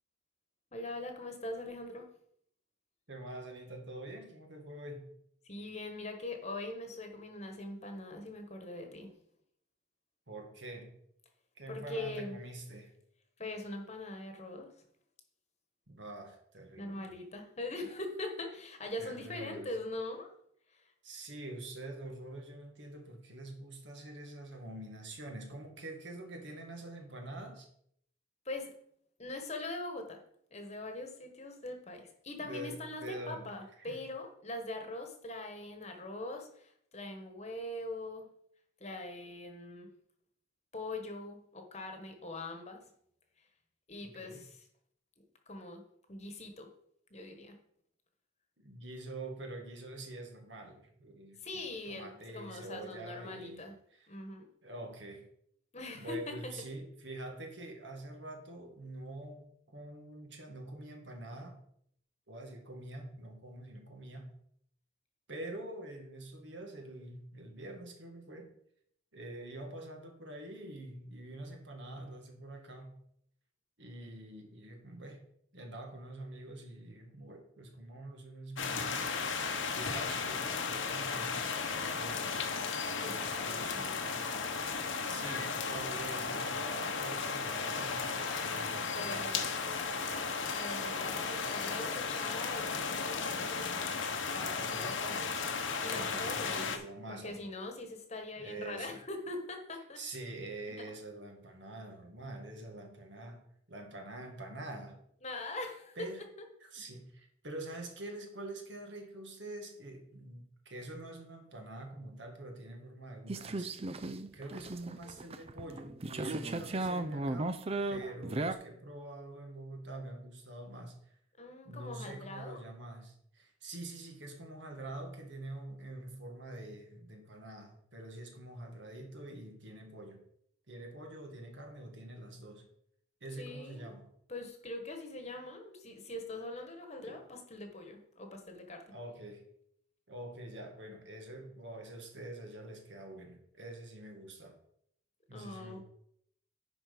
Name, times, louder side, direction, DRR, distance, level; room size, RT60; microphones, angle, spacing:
voice 1, 0.7-2.1 5.5-9.1 11.7-12.4 13.4-14.7 16.8-20.3 20.7-20.9 28.4-28.7 29.2-30.2 30.5-38.3 38.8-39.9 40.7-42.8 43.9-44.6 45.5-45.8 46.1-46.7 47.1-47.6 51.4-53.7 54.1-54.5 55.7-56.5 83.0-84.0 88.9-89.4 90.5-94.0 94.3-96.8 97.1-100.0 105.2-106.1 121.4-122.6 133.4-134.0 134.3-138.9 145.3-145.8, left 2 dB, 35° left, 4 dB, 1.3 m, -42 dB
voice 2, 3.1-5.1 10.3-11.0 11.6-12.9 15.9-17.1 19.0-19.8 21.0-27.7 32.4-33.5 33.8-34.0 44.0-44.5 48.6-54.1 54.6-55.3 55.9-61.6 62.3-64.4 65.3-68.5 69.1-73.0 73.8-75.3 75.5-79.2 79.7-82.5 82.9-84.4 85.0-90.3 94.6-95.0 95.8-97.4 98.4-99.0 100.0-105.0 106.0-106.2 106.6-113.8 114.3-117.6 117.9-121.1 121.6-130.2 130.7-132.7 133.2-134.1 137.0-137.3 138.9-139.5 140.1-144.6 145.3-145.8, right 1 dB, 60° right, 3 dB, 1.8 m, -46 dB
sound 1, 78.6-96.8, left 5 dB, 70° left, 1.0 m, -35 dB
sound 2, 113.3-118.5, right 2 dB, 30° right, 0.5 m, -36 dB
10.5 x 4.4 x 5.2 m, 0.69 s
head